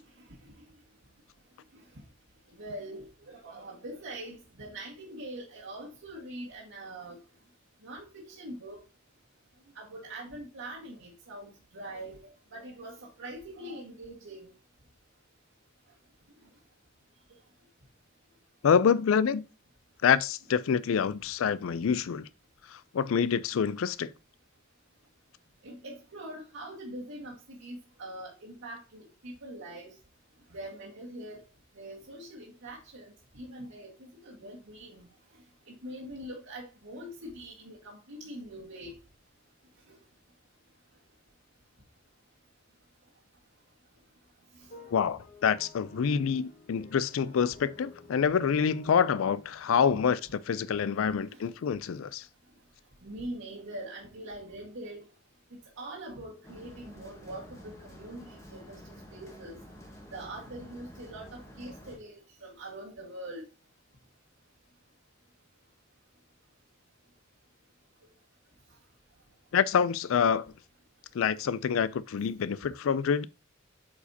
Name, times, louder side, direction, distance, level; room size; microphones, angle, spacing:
voice 1, 2.5-7.2 7.8-8.8 9.7-14.5 25.6-29.9 30.5-31.4 31.7-35.1 35.7-39.0 51.3-51.5 53.0-55.1 55.8-58.8 59.1-59.6 60.1-63.4, right 1 dB, 80° right, 1.7 m, -43 dB
voice 2, 18.6-19.4 20.0-22.3 22.7-24.1 44.9-50.2 50.5-52.2 69.5-70.5 71.1-73.3, left 7 dB, 80° left, 0.4 m, -26 dB
sound 1, 44.6-50.5, left 3 dB, 40° left, 1.1 m, -53 dB
sound 2, 56.4-62.0, equal, 15° left, 1.4 m, -50 dB
8.4 x 4.8 x 2.8 m
head